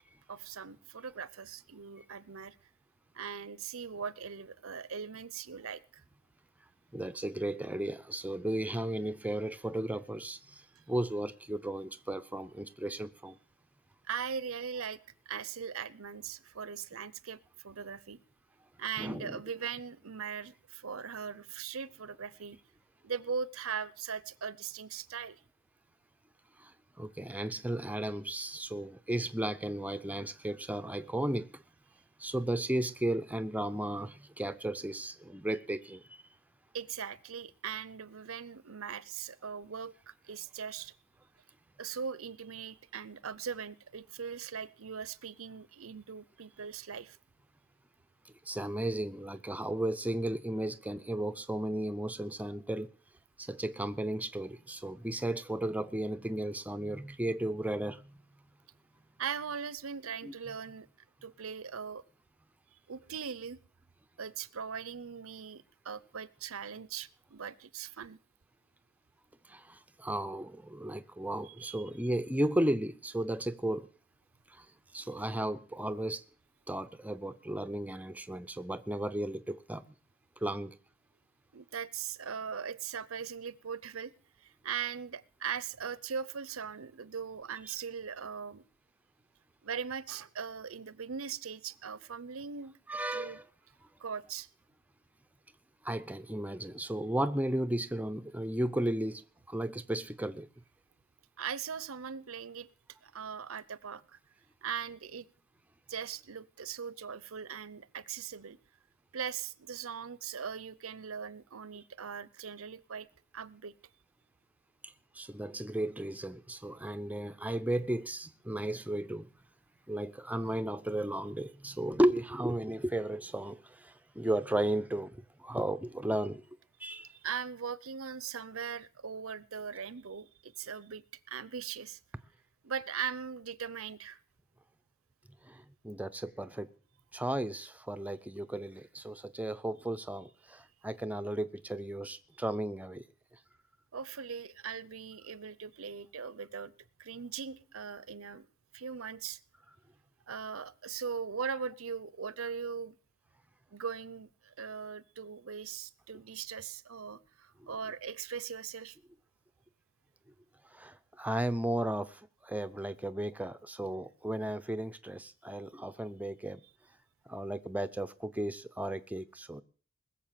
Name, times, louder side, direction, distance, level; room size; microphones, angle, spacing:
voice 1, 0.3-2.6 3.1-6.0 10.7-10.8 14.1-15.0 15.3-18.2 18.8-22.6 23.0-25.4 36.7-40.9 41.8-47.2 59.2-60.9 61.2-62.0 62.9-63.6 64.2-68.2 71.4-71.8 81.5-84.1 84.4-88.6 89.6-92.7 93.1-93.4 94.0-94.5 101.4-102.7 103.0-104.2 104.6-105.3 105.9-108.6 109.1-113.1 113.3-113.7 126.9-132.0 132.6-134.2 143.9-146.7 147.0-148.5 148.7-149.4 150.3-153.0 153.7-159.0, right 6 dB, 75° right, 0.7 m, -40 dB
voice 2, 6.9-13.4 19.0-19.4 26.6-31.6 32.2-36.2 48.3-52.9 53.4-58.1 60.2-60.3 69.4-73.9 74.5-74.7 74.9-76.2 76.7-79.8 80.4-80.8 92.9-93.5 95.8-100.5 114.8-119.3 119.9-126.4 126.8-127.1 135.4-136.7 137.1-143.0 160.7-166.6 167.3-169.6, right 1 dB, 5° right, 0.6 m, -34 dB
20.5 x 7.2 x 7.5 m
head